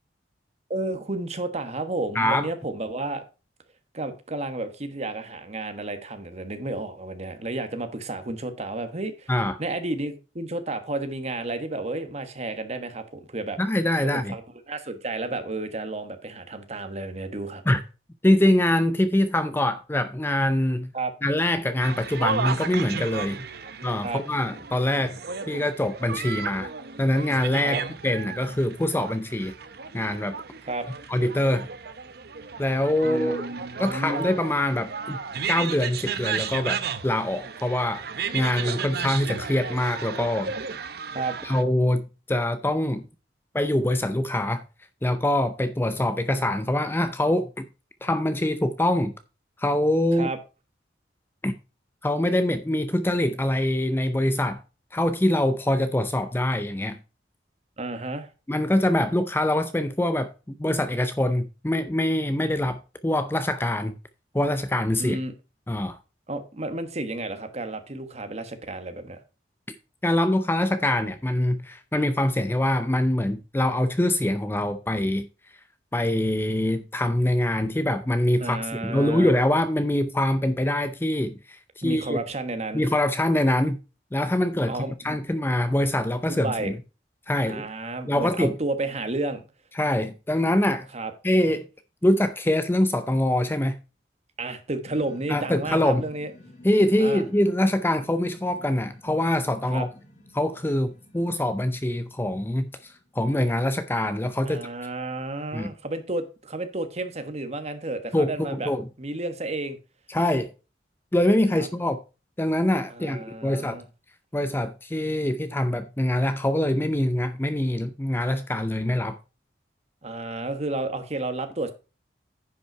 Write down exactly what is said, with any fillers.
เออคุณโชตะครับผมวันเนี้ยผครับมแบบว่ากับกำลังแบบคิดอยากจะหางานอะไรทำแต่แต่นึกไม่ออกอะวันเนี้ยแล้วอยากจะมาปรึกษาคุณโชตะว่าแบบเฮ้ยในอ่าอดีตนี้คุณโชตะพอจะมีงานอะไรที่แบบว่าเฮ้ยมาแชร์กันได้ไหมครับผมเผื่อแบบได้ได้ได้ เออผมฟังดูน่าสนใจแล้วแบบเออจะลองแบบไปหาทำตามเลยเนี่ยดูครับจริงๆงานที่พี่ทำก่อนแบบงานครับงานแรกกับงานปัจจุบันมันก็ไม่เหมือนกันเลยเออครับเพราะว่าตอนแรกพี่ก็จบบัญชีมาดังนั้นงานแรกที่เป็นน่ะก็คือผู้สอบบัญชีงานแบบครับออดิเตอร์แล้วอืก็ทำได้ประมาณแบบเก้าเดือนสิบเดือนแล้วก็แบบลาออกเพราะว่างานมันค่อนข้างที่จะเครียดมากแล้วก็ครับเราจะต้องไปอยู่บริษัทลูกค้า แล้วก็ไปตรวจสอบเอกสารเขาว่าอ่ะเขาทำบัญชีถูกต้องเขาครับเขาไม่ได้มีมีทุจริตอะไรในบริษัทเท่าที่เราพอจะตรวจสอบได้อย่างเงี้ยอ่าฮะมันก็จะแบบลูกค้าเราก็จะเป็นพวกแบบบริษัทเอกชนไม่ไม่ไม่ได้รับพวกราชการเพราะว่าราชการมันเสี่ยงอืมอ่า อ๋อมันมันเสี่ยงยังไงเหรอครับการรับที่ลูกค้าเป็นราชการอะไรแบบเนี้ยการรับลูกค้าราชการเนี่ยมันมันมีความเสี่ยงที่ว่ามันเหมือนเราเอาชื่อเสียงของเราไปไปทำในงานที่แบบมันมีคอ่วามเสี่ยงเรารู้าอยู่แล้วว่ามันมีความเป็นไปได้ที่ที่มีคอร์รัปชันในนั้นมีคอร์รัปชันในนั้นแล้วถ้ามันเกิดอ๋อ คอร์รัปชันขึ้นมาบริษัทเราก็เสื่อมเสียใบใช่อ่าเหมือนเอาเราก็ติดตัวไปหาเรื่องใช่ดังนั้นอ่ะครับเอรู้จักเคสเรื่องสตงใช่ไหม อ่ะตึกถล่มนี่อ่าดังมากตึกถล่มครับเรื่องนี้ที่ที่อ่าที่ราชการเขาไม่ชอบกันอ่ะเพราะว่าสตงครับเขาคือผู้สอบบัญชีของของหน่วยงานราชการแล้วเขาจะอ่จับาอืมเขาเป็นตัวเขาเป็นตัวเข้มใส่คนอื่นว่างั้นเถอะแต่เขาถูกดันมาแบบถูกถูกมีเรื่องซะเองใช่เลยไม่มีใครครับชอบดังนั้นอ่ะอ่อย่างบริษัทาบริษัทที่พี่ทำแบบเป็นงานแรกเขาก็เลยไม่มีงานไม่มีงานราชการเลยไม่รับอ่าก็คือเราโอเคเรารับตรวจ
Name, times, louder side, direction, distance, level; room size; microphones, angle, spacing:
voice 1, 0.7-3.2 3.9-9.3 9.6-13.6 14.1-14.4 14.7-17.6 20.9-21.1 24.0-24.2 27.6-27.8 30.6-30.9 33.0-34.3 41.1-41.4 50.2-50.4 57.8-58.3 65.0-65.3 66.3-69.2 78.4-79.3 81.8-82.9 84.6-85.2 86.3-86.7 87.4-89.4 90.9-91.1 94.4-96.3 97.0-97.2 99.7-99.9 104.4-108.7 109.0-109.8 111.5-111.7 112.9-113.8 120.0-121.7, right 2 dB, 35° right, 1.3 m, -31 dB
voice 2, 2.1-2.5 9.3-9.6 13.6-14.3 17.7-17.8 18.2-20.9 21.2-23.4 23.8-25.2 25.5-26.7 27.0-29.5 29.9-30.4 31.1-31.7 32.6-33.4 33.8-35.2 35.5-38.0 38.3-40.5 41.4-43.1 43.5-44.6 45.0-47.7 48.0-49.1 49.6-50.3 51.4-51.5 52.0-54.6 54.9-57.0 58.5-60.3 60.6-64.0 64.3-65.2 65.7-66.0 69.7-69.8 70.0-75.3 75.9-82.2 82.7-83.8 84.1-84.8 85.0-86.7 87.3-87.7 88.1-88.6 89.8-90.9 91.2-91.7 92.0-93.8 95.3-96.0 96.6-99.9 100.3-104.6 105.5-105.7 108.1-108.9 110.1-110.5 111.1-112.0 112.4-113.8 114.3-119.2, left 1 dB, 10° left, 0.5 m, -24 dB
sound 1, 21.8-41.6, right 6 dB, 60° right, 0.8 m, -34 dB
sound 2, 94.8-103.3, left 1 dB, 45° left, 2.5 m, -51 dB
10.0 x 5.6 x 4.4 m
head